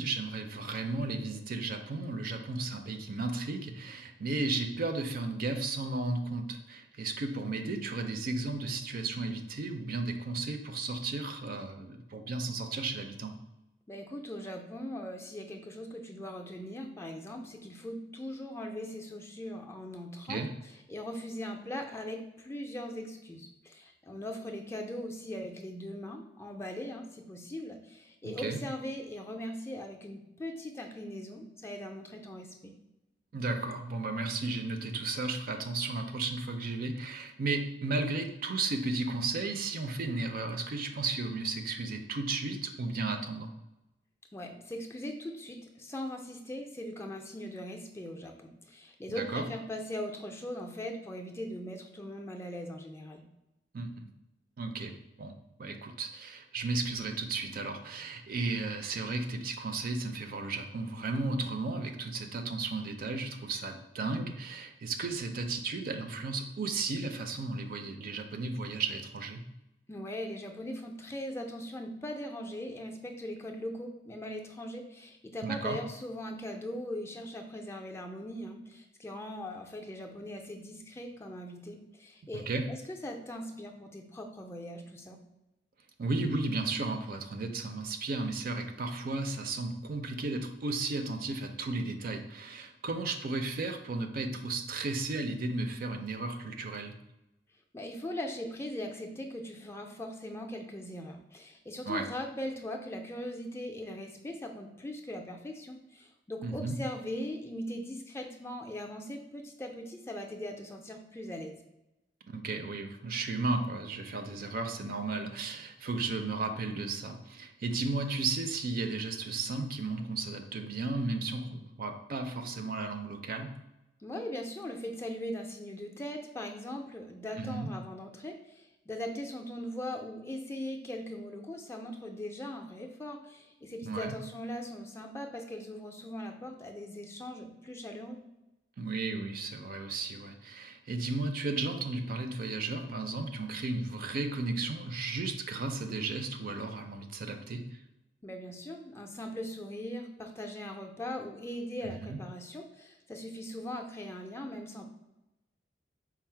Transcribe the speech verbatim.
J'aimerais vraiment aller visiter le Japon. Le Japon, c'est un pays qui m'intrigue, mais j'ai peur de faire une gaffe sans m'en rendre compte. Est-ce que pour m'aider, tu aurais des exemples de situations à éviter ou bien des conseils pour sortir, euh, pour bien s'en sortir chez l'habitant? Bah écoute, au Japon, euh, s'il y a quelque chose que tu dois retenir, par exemple, c'est qu'il faut toujours enlever ses chaussures en entrant Ok. et refuser un plat avec plusieurs excuses. On offre les cadeaux aussi avec les deux mains, emballés hein, si possible, et Ok. observer et remercier avec une petite inclinaison, ça aide à montrer ton respect. D'accord. Bon, bah merci, j'ai noté tout ça. Je ferai attention la prochaine fois que j'y vais. Mais malgré tous ces petits conseils, si on fait une erreur, est-ce que tu penses qu'il vaut mieux s'excuser tout de suite ou bien attendre? Ouais, s'excuser tout de suite, sans insister, c'est vu comme un signe de respect au Japon. Les autres D'accord? préfèrent passer à autre chose en fait pour éviter de mettre tout le monde mal à l'aise en général. Mhm. Ok, bon, bah écoute, je m'excuserai tout de suite alors. Et euh, c'est vrai que tes petits conseils, ça me fait voir le Japon vraiment autrement, avec toute cette attention aux détails, je trouve ça dingue. Est-ce que cette attitude, elle influence aussi la façon dont les, voy- les Japonais voyagent à l'étranger? Ouais, les Japonais font très attention à ne pas déranger et respectent les codes locaux, même à l'étranger. Ils t'apportent d'ailleurs D'accord? souvent un cadeau et cherchent à préserver l'harmonie, hein, ce qui rend euh, en fait les Japonais assez discrets comme invités. Ok? Et est-ce que ça t'inspire pour tes propres voyages, tout ça? Oui, oui, bien sûr, hein, pour être honnête, ça m'inspire, mais c'est vrai que parfois, ça semble compliqué d'être aussi attentif à tous les détails. Comment je pourrais faire pour ne pas être trop stressé à l'idée de me faire une erreur culturelle? Bah, il faut lâcher prise et accepter que tu feras forcément quelques erreurs. Et surtout, Ouais. rappelle-toi que la curiosité et le respect, ça compte plus que la perfection. Donc, Mhm. observer, imiter discrètement et avancer petit à petit, ça va t'aider à te sentir plus à l'aise. Ok, oui, je suis humain, quoi. Je vais faire des erreurs, c'est normal. Il faut que je me rappelle de ça. Et dis-moi, tu sais s'il y a des gestes simples qui montrent qu'on s'adapte bien, même si on ne comprend pas forcément la langue locale? Oui, bien sûr, le fait de saluer d'un signe de tête, par exemple, d'attendre Mhm. avant d'entrer, d'adapter son ton de voix ou essayer quelques mots locaux, ça montre déjà un vrai effort. Et ces petites Ouais. attentions-là sont sympas parce qu'elles ouvrent souvent la porte à des échanges plus chaleureux. Oui, oui, c'est vrai aussi, ouais. Et dis-moi, tu as déjà entendu parler de voyageurs, par exemple, qui ont créé une vraie connexion juste grâce à des gestes ou alors à l'envie de s'adapter? Ben bien sûr, un simple sourire, partager un repas ou aider à la Mhm. préparation, ça suffit souvent à créer un lien, même sans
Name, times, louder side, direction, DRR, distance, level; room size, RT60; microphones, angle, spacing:
voice 1, 0.0-13.3 20.3-20.5 28.2-28.6 33.3-43.5 49.1-49.4 53.7-54.1 54.6-54.9 55.2-55.3 55.6-69.4 75.4-75.8 82.3-82.7 86.0-96.9 101.9-102.0 106.4-106.8 112.3-123.5 127.4-127.7 133.8-134.1 138.8-147.6 152.0-152.2, right 3 dB, 50° right, 6 dB, 0.4 m, -34 dB
voice 2, 13.9-20.4 20.9-32.7 44.3-53.2 69.9-85.2 97.7-111.6 124.0-138.2 148.2-154.9, left 1 dB, 15° left, 2 dB, 0.4 m, -40 dB
4.5 x 2.0 x 4.3 m, 0.91 s
head